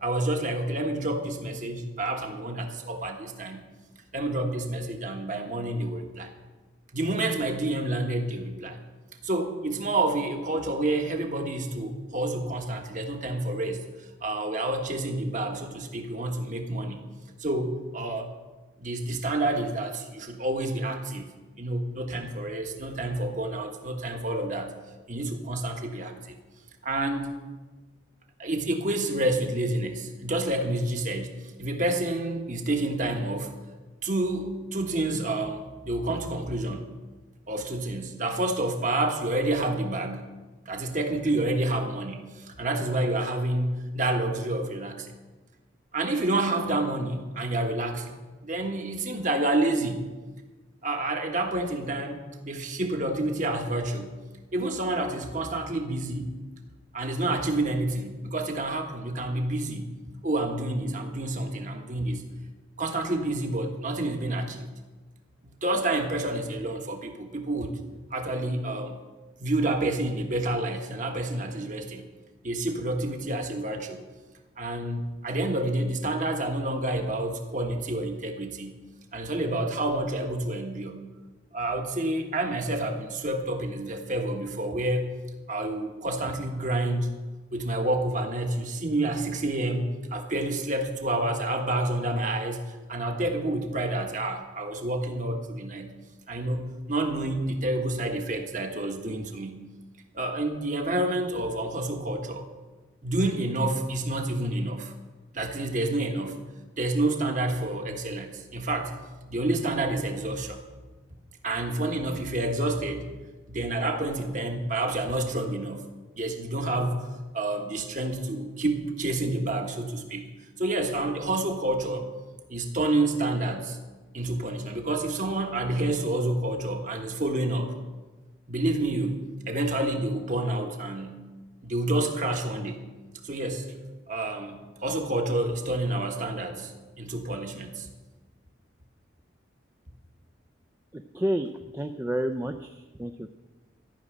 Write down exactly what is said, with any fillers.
I was just like, okay, let me drop this message. Perhaps I'm the one that is up at this time. Let me drop this message and by morning they will reply. The moment my D M landed, they reply. So it's more of a, a culture where everybody is to hustle constantly. There's no time for rest. Uh, we are all chasing the bag, so to speak. We want to make money. So uh, this, the standard is that you should always be active. You know, no time for rest, no time for burnout, no time for all of that. You need to constantly be active. And it equates rest with laziness. Just like Miss G said, if a person is taking time off, two two things um they will come to conclusion of two things. That first off, perhaps you already have the bag. That is technically you already have money, and that is why you are having that luxury of relaxing. And if you don't have that money and you are relaxing, then it seems that you are lazy. Uh, at, at that point in time, they see productivity as virtue. Even someone that is constantly busy and is not achieving anything, because it can happen. You can be busy. Oh, I'm doing this, I'm doing something, I'm doing this. Constantly busy, but nothing is being achieved. Just that impression is alone for people. People would actually um, view that person in a better light than that person that is resting. They see productivity as a virtue. And at the end of the day, the standards are no longer about quality or integrity. And it's all about how much you're able to endure. Uh, I would say I myself have been swept up in this favor before, where I will constantly grind with my work overnight. You see me at six a m, I've barely slept two hours, I have bags under my eyes, and I'll tell people with pride that ah, I was working all through the night. I know, not knowing the terrible side effects that it was doing to me. Uh, in the environment of um, hustle culture, doing enough is not even enough. That is, there's no enough. There's no standard for excellence. In fact, the only standard is exhaustion. And funny enough, if you're exhausted, then at that point in time, perhaps you are not strong enough. Yes, you don't have uh, the strength to keep chasing the bag, so to speak. So yes, um, the hustle culture is turning standards into punishment, because if someone adheres to hustle culture and is following up, believe me, you eventually they will burn out and they will just crash one day. So yes, um, hustle culture is turning our standards into punishments. Okay, thank you very much. Thank you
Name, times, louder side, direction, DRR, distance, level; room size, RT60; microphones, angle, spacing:
voice 1, 0.0-3.6 4.1-6.3 6.9-8.8 9.2-13.8 14.2-17.0 17.4-18.3 18.8-21.3 21.6-24.7 25.1-26.3 26.8-27.3 28.4-33.5 34.0-36.9 37.5-40.3 40.6-45.1 45.9-48.1 48.4-50.1 50.8-54.2 54.5-56.3 56.9-59.9 60.2-62.2 62.8-64.7 65.4-67.8 68.1-69.0 69.4-72.0 72.4-74.0 74.6-78.8 79.1-81.0 81.5-85.2 85.5-87.1 87.5-95.9 96.3-99.6 100.1-102.5 103.0-104.9 105.3-106.4 106.8-110.6 111.4-113.1 113.5-115.8 116.2-117.1 117.3-120.2 120.6-122.1 122.5-123.8 124.1-127.7 128.5-131.2 131.6-132.8 133.2-133.7 134.1-137.9, right 1 dB, 40° right, 4 dB, 1.4 m, -29 dB
voice 2, 140.9-143.3, right 1 dB, 10° right, 5 dB, 0.4 m, -30 dB
13.5 x 6.4 x 9.9 m, 1.2 s
head